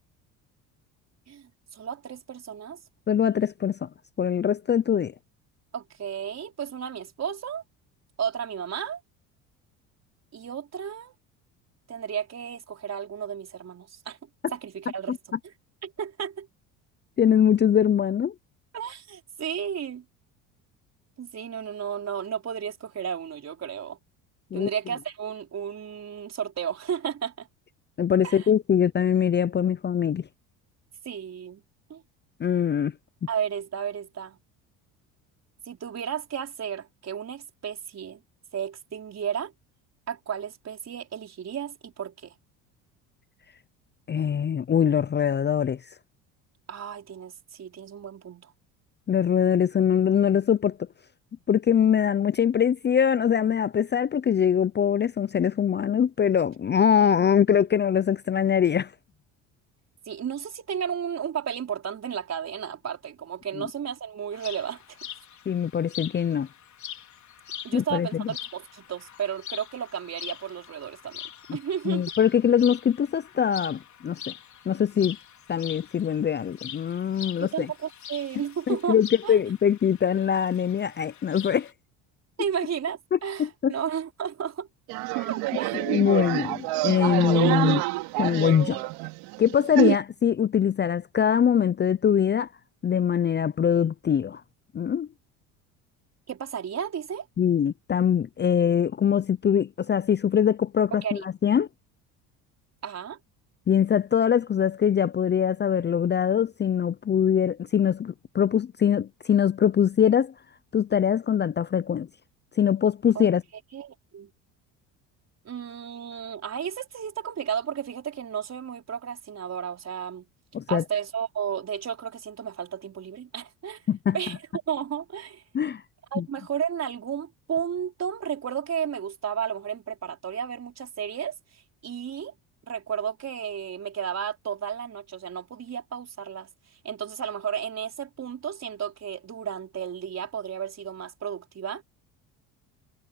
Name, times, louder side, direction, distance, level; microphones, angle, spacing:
voice 1, 1.3-2.8 5.7-7.6 8.2-9.0 10.3-11.1 11.9-14.2 14.5-15.2 15.8-16.5 18.7-20.0 21.2-24.0 24.5-27.5 28.2-28.5 31.0-31.6 31.9-32.0 33.3-34.4 35.7-38.2 38.5-39.5 40.1-42.3 46.7-48.5 56.9-57.1 60.1-65.0 67.6-71.2 71.5-72.0 77.4-79.0 79.2-79.4 82.4-84.7 85.3-85.8 96.3-97.3 100.9-101.2 102.8-103.2 113.1-113.3 113.7-114.3 115.4-120.3 120.7-123.8 124.1-124.4 124.7-125.4 126.1-131.3 131.8-132.3 132.7-136.5 136.8-141.8, right 8 dB, 40° right, 5.0 m, -33 dB
voice 2, 3.1-3.9 4.2-5.1 15.1-15.2 17.2-18.3 24.5-24.7 28.0-30.3 32.4-32.9 44.1-45.8 49.1-50.9 51.5-58.9 63.6-63.7 65.5-66.5 67.7-68.3 71.9-74.3 74.7-75.2 75.5-77.7 78.7-81.7 83.1-83.7 85.1-85.3 85.7-87.8 88.2-88.8 89.4-92.5 92.8-94.4 94.7-95.1 97.4-101.7 103.7-110.3 110.7-112.1 112.6-113.4 120.5-120.8 123.9-124.2 125.5-125.8 126.2-126.3, left 8 dB, 25° left, 0.7 m, -23 dB
sound 1, 64.3-81.7, left 9 dB, 45° left, 4.7 m, -43 dB
sound 2, 84.9-90.0, right 21 dB, 80° right, 2.9 m, -27 dB
supercardioid pair, 85°, 38 cm